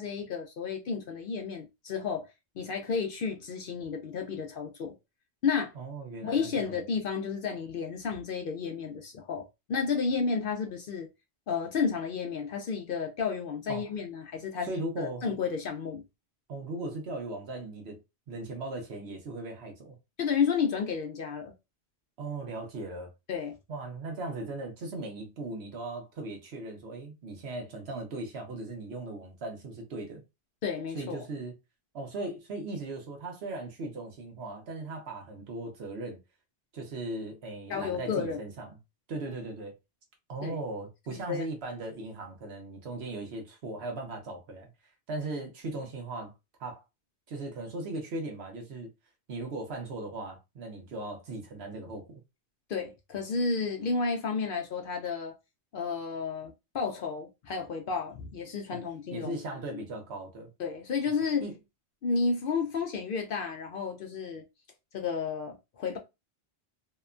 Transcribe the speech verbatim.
这一个所谓定存的页面之后，你才可以去执行你的比特币的操作。那危险的地方就是在你连上这一个页面的时候，那这个页面它是不是呃正常的页面？它是一个钓鱼网站页面呢，哦、还是它是一个正规的项目？哦，如果是钓鱼网站，你的冷钱包的钱也是会被害走，就等于说你转给人家了。哦，了解了。对，哇，那这样子真的就是每一步你都要特别确认说，哎，你现在转账的对象或者是你用的网站是不是对的？对，没错。所以就是。哦，所以所以意思就是说，他虽然去中心化，但是他把很多责任就是诶揽在自己身上。对对对对对。哦，不像是一般的银行，可能你中间有一些错，还有办法找回来。但是去中心化，它就是可能说是一个缺点吧，就是你如果犯错的话，那你就要自己承担这个后果。对，可是另外一方面来说，它的呃报酬还有回报也是传统金融，也是相对比较高的。对，所以就是。你风风险越大，然后就是这个回报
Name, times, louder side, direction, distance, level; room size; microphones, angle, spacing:
voice 1, 0.0-2.2 2.6-4.9 5.4-5.7 6.2-11.1 11.5-16.0 20.2-21.5 23.3-23.6 30.6-31.2 37.7-38.4 40.4-40.6 41.3-41.4 52.7-55.3 55.7-59.4 60.6-61.4 62.0-64.4 64.9-66.0, left 5 dB, 60° left, 0.6 m, -32 dB
voice 2, 5.7-6.8 13.7-13.8 14.6-15.2 16.5-18.0 18.3-20.0 22.2-23.1 23.7-30.2 30.9-31.5 31.9-36.2 36.7-38.8 39.1-39.7 40.3-44.7 45.1-46.3 46.6-46.8 47.3-48.9 49.3-52.2 58.7-58.8 59.1-60.5 61.4-61.5, right 2 dB, 65° right, 1.0 m, -38 dB
2.8 x 2.2 x 2.4 m
omnidirectional pair, 1.2 m